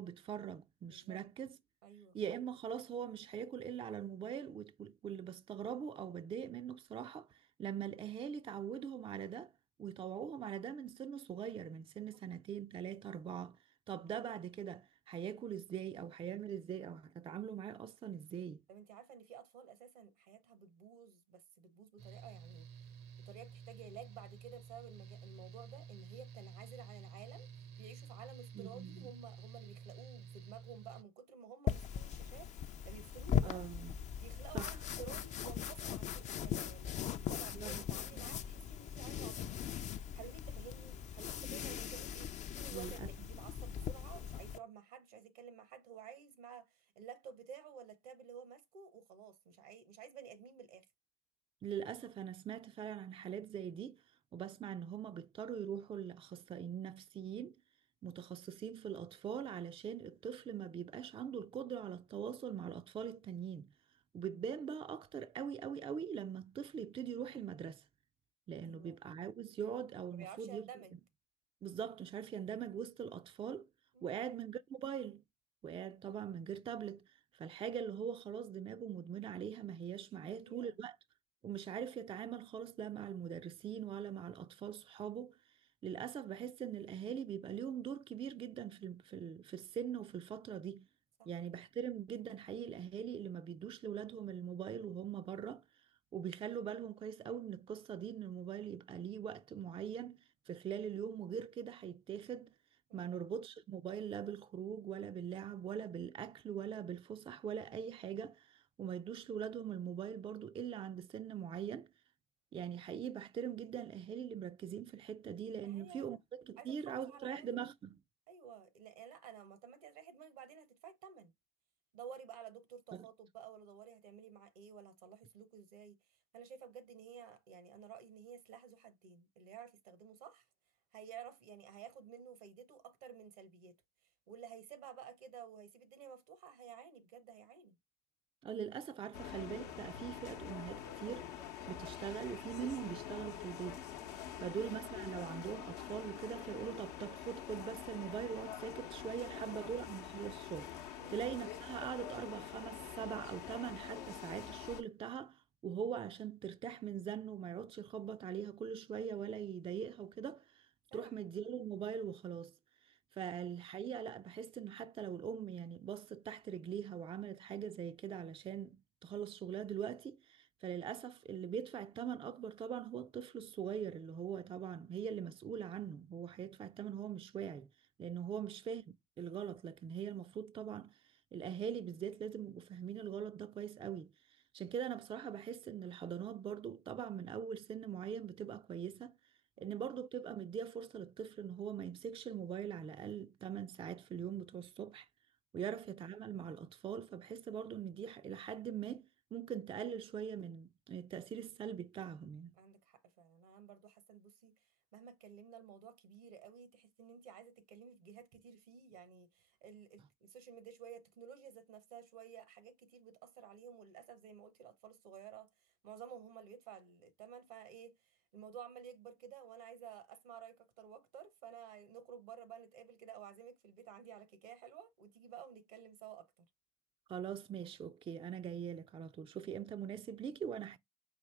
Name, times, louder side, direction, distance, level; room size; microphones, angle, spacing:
voice 1, 0.0-1.6 2.1-9.5 9.8-13.6 13.9-18.6 28.5-29.1 33.4-33.9 34.5-34.8 37.5-37.8 38.1-38.3 42.7-43.1 51.6-54.0 54.3-57.6 58.0-63.7 64.1-67.9 68.5-70.7 71.6-73.7 74.0-75.2 75.6-81.0 81.4-85.4 85.8-90.9 91.2-102.5 102.9-111.9 112.5-118.0 122.9-123.1 138.4-141.3 141.7-143.9 144.4-162.5 162.8-177.7 178.0-189.2 189.6-195.1 195.5-202.5 227.1-230.8, right 8 dB, 25° right, 0.4 m, -42 dB
voice 2, 0.9-1.2 1.8-2.2 18.7-22.7 23.2-27.5 27.8-33.6 34.2-39.5 40.1-50.8 68.6-69.0 70.2-70.9 73.9-74.2 80.2-80.8 91.2-91.3 102.9-103.1 115.6-116.2 116.6-117.6 118.3-121.3 121.9-126.0 126.3-130.4 130.9-133.8 134.3-137.8 144.3-144.6 149.1-149.8 151.0-151.3 160.9-161.1 189.6-189.8 202.6-204.6 204.9-215.5 215.8-217.9 218.3-226.4, right 8 dB, 75° right, 1.0 m, -53 dB
Mechanical fan, 22.0-31.0, right 7 dB, 55° right, 0.7 m, -52 dB
sound 1, 31.7-44.6, left 9 dB, 35° left, 0.4 m, -40 dB
sound 2, 139.1-154.8, left 10 dB, 75° left, 0.8 m, -46 dB
4.9 x 2.7 x 3.3 m
hypercardioid pair, 65°, 20 cm